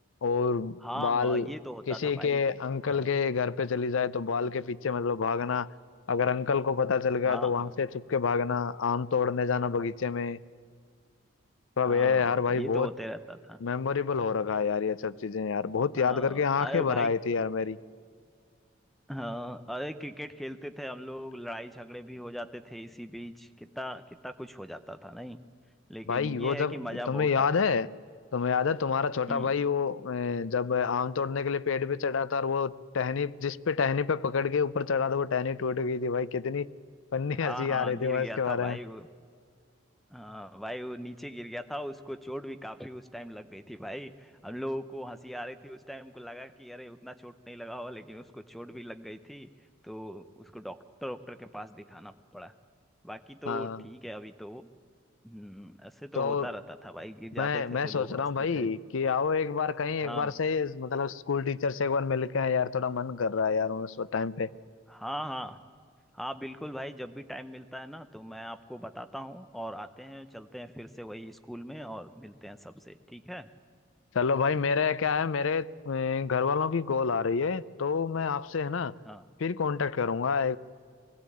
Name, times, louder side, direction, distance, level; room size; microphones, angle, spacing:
voice 1, 0.2-1.5 1.9-5.7 6.1-10.4 11.8-12.9 13.6-17.8 26.1-26.8 27.1-27.9 28.3-36.7 37.1-38.8 53.5-53.8 56.2-56.5 57.4-64.5 74.1-78.9 79.4-80.6, left 5 dB, 75° left, 0.5 m, -28 dB
voice 2, 0.8-2.4 2.9-3.1 7.2-7.7 11.8-13.6 16.0-17.1 19.1-25.4 25.9-27.8 29.2-29.6 37.3-39.1 40.1-49.5 49.8-52.5 53.0-54.7 55.2-58.7 60.0-60.3 64.9-65.6 66.1-73.5 79.1-79.2, equal, ahead, 0.6 m, -40 dB
21.0 x 15.0 x 8.5 m
head